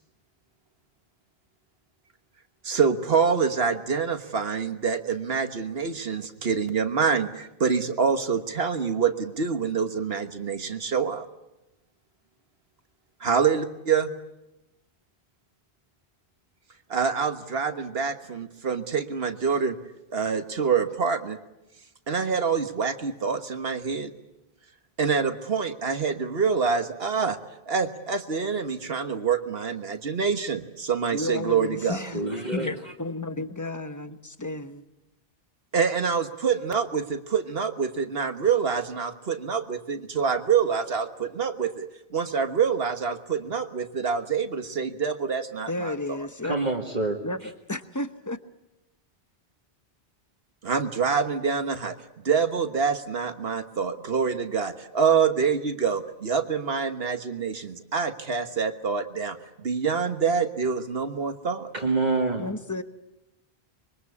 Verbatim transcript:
So Paul is identifying that imaginations get in your mind, but he's also telling you what to do when those imaginations show up. Hallelujah. Uh, I was driving back from, from taking my daughter uh, to her apartment, and I had all these wacky thoughts in my head. And at a point, I had to realize, ah, that's the enemy trying to work my imagination. Somebody say, glory to God. Glory to God, I understand. And, and I was putting up with it, putting up with it, and I realized, and I was putting up with it until I realized I was putting up with it. Once I realized I was putting up with it, I was able to say, devil, that's not there my thought. Come on, sir. I'm driving down the highway. Devil, that's not my thought. Glory to God. Oh, there you go. You're up in my imaginations. I cast that thought down. Beyond that, there was no more thought. Come on.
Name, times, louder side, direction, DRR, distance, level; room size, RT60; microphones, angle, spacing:
voice 1, 2.6-11.3 13.2-14.1 16.9-19.8 20.1-21.4 22.1-24.1 25.0-27.4 27.7-32.0 35.7-46.2 50.6-51.9 52.2-61.7, right 6 dB, 75° right, 8 dB, 1.6 m, -26 dB
voice 2, 31.1-32.2 32.5-34.8 45.7-46.6 47.2-48.4 62.4-62.8, left 2 dB, 20° left, 10 dB, 1.0 m, -32 dB
voice 3, 32.1-32.8 46.4-47.2 61.7-62.5, right 3 dB, 45° right, -2 dB, 2.0 m, -26 dB
25.5 x 22.5 x 8.5 m, 0.95 s
omnidirectional pair, 1.0 m